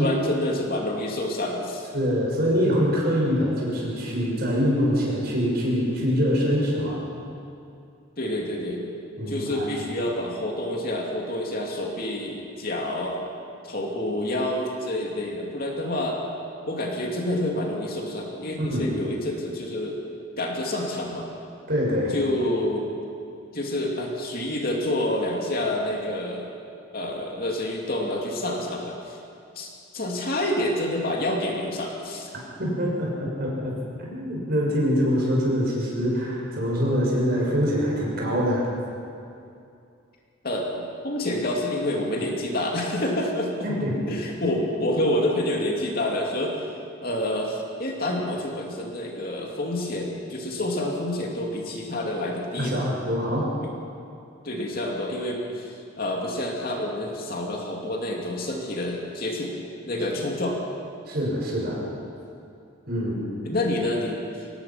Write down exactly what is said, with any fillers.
不然真的是蛮容易受伤的。是，所以你也会刻意的，就是去在运动前去去去热身，是吗？对对对对，就是必须要把活动一下，活动一下手臂、脚、头部、腰这一类的，不然的话，我感觉真的会蛮容易受伤。因为以前有一阵子就是赶着上场嘛，对对，就就是啊随意的做两下那个呃热身运动，然后去上场了，差差一点真的把腰给扭伤。那听你这么说，真的其实怎么说呢？现在风险还挺高的。呃，风险高是因为我们年纪大了。我我和我的朋友年纪大了，和呃，因为打羽毛球本身那个风险，就是受伤风险都比其他的来的低嘛。对对，像我因为呃，不像他我们少了好多那种身体的接触，那个冲撞。是的，是的。嗯，那你呢？你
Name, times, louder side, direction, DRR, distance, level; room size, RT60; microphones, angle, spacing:
voice 1, 0.0-1.9 8.2-8.8 9.3-13.2 13.6-16.2 16.7-20.0 20.4-21.3 22.1-22.9 23.5-26.5 26.9-29.2 29.5-32.3 40.4-43.5 44.1-46.5 47.0-52.8 54.4-59.6 59.8-60.6 63.0-63.1 63.4-64.2, left 1 dB, 45° left, -1 dB, 2.7 m, -28 dB
voice 2, 1.9-7.0 9.2-9.7 18.6-19.0 21.7-22.1 32.6-38.7 43.6-44.0 44.4-44.6 52.6-53.5 61.1-61.8 62.9-63.2, equal, 50° right, -3 dB, 5.9 m, -24 dB
23.5 x 19.0 x 5.8 m, 2.5 s
head